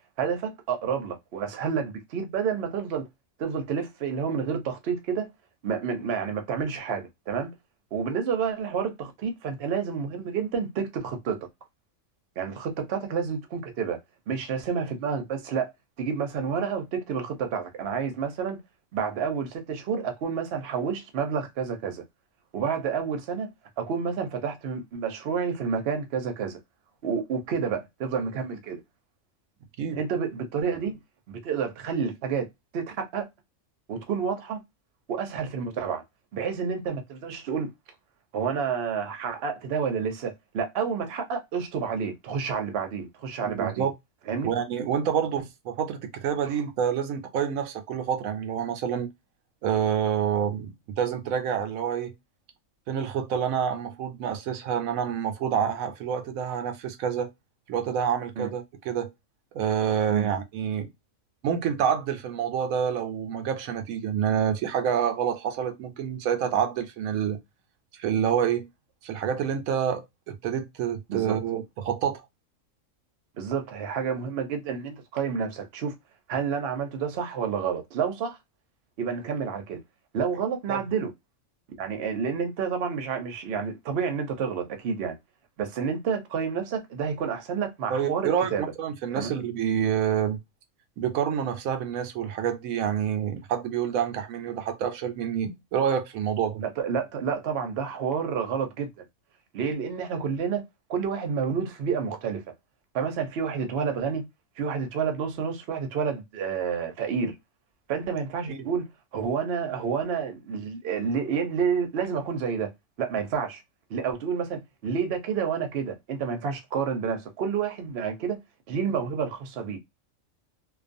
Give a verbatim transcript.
هدفك أقرب لك وأسهل لك بكتير بدل ما تفضل تفضل تلف اللي هو من غير تخطيط كده. ما ما ما- يعني ما بتعملش حاجة. تمام. وبالنسبة بقى لحوار التخطيط، فأنت لازم مهم جدا تكتب خطتك. يعني الخطة بتاعتك لازم تكون كاتبها، مش راسمها في دماغك بس، لا تجيب مثلا ورقة وتكتب الخطة بتاعتك. أنا عايز مثلا بعد أول ست شهور أكون مثلا حوشت مبلغ كذا كذا، وبعد أول سنة أكون مثلا فتحت م- مشروعي في المكان كذا كذا، و- وكده بقى تفضل مكمل كده. اكيد. أنت ب- بالطريقة دي بتقدر تخلي الحاجات تتحقق وتكون واضحة وأسهل في المتابعة، بحيث إن أنت ما تفضلش تقول هو انا حققت ده ولا لسه. لا، اول ما تحقق اشطب عليه، تخش على اللي بعديه، تخش على اللي بعديه. بالظبط. فاهمني؟ ويعني وانت برضو في فترة الكتابة دي انت لازم تقيم نفسك كل فترة، يعني اللي هو مثلا آه انت لازم تراجع اللي هو ايه، فين الخطة اللي انا المفروض مؤسسها، ان انا المفروض ع- في الوقت ده هنفذ كذا، في الوقت ده هعمل مم. كذا كده. آه مم. يعني ممكن تعدل في الموضوع ده لو ما جابش نتيجة، ان في حاجة غلط حصلت ممكن ساعتها تعدل في ال... في اللي هو ايه، في الحاجات اللي انت ابتديت بالظبط. ت- تخططها. بالظبط، هي حاجه مهمه جدا ان انت تقيم نفسك، تشوف هل اللي انا عملته ده صح ولا غلط. لو صح يبقى نكمل على كده، لو غلط نعدله. يعني لان انت طبعا مش ع- مش يعني طبيعي ان انت تغلط اكيد يعني، بس ان انت تقيم نفسك ده هيكون احسن لك مع طيب حوار ايه رأيك الكتابه. مثلا في الناس تمام. اللي بي بيقارنوا نفسها بالناس والحاجات دي، يعني حد بيقول ده انجح مني وده حد افشل مني، ايه رأيك في الموضوع ده؟ لا ط- لا ط- لا طبعا ده حوار غلط جدا. ليه؟ لان احنا كلنا كل واحد مولود في بيئه مختلفه. فمثلا في واحد اتولد غني، في واحد اتولد نص نص، في واحد اتولد آه، فقير. فانت ما ينفعش أكيد. تقول هو انا هو انا ل- ل- ل- لازم اكون زي ده. لا، ما ينفعش. ل- او تقول مثلا ليه ده كده وانا كده. انت ما ينفعش تقارن بنفسك، كل واحد عن كده ليه الموهبه الخاصه بيه.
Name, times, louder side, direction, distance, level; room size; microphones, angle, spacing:
voice 1, 0.2-3.1 3.4-5.3 5.6-7.5 7.9-11.4 12.4-14.0 14.3-15.7 16.0-18.6 18.9-22.0 22.5-23.5 23.8-26.6 27.0-28.8 29.9-31.0 31.3-32.5 32.7-33.2 33.9-34.6 35.1-36.0 36.3-37.7 38.3-43.9 44.3-44.5 58.4-58.5 60.1-60.3 71.1-71.4 73.4-75.9 76.3-78.4 79.0-79.8 80.1-81.1 81.8-85.2 85.6-88.6 89.1-89.3 96.6-98.9 99.5-102.4 102.9-104.3 104.6-107.4 107.9-112.7 113.0-113.6 113.9-118.4 118.7-119.8, right 6 dB, 60° right, 0.8 m, -29 dB
voice 2, 43.4-43.9 44.4-49.1 49.6-52.1 52.9-57.3 57.7-59.1 59.5-60.9 61.4-67.4 68.0-68.7 69.0-72.2 80.7-80.8 87.9-88.5 88.8-90.4 91.0-96.6 108.5-108.6, right 8 dB, 85° right, 1.0 m, -27 dB
2.4 x 2.3 x 2.5 m
omnidirectional pair, 1.4 m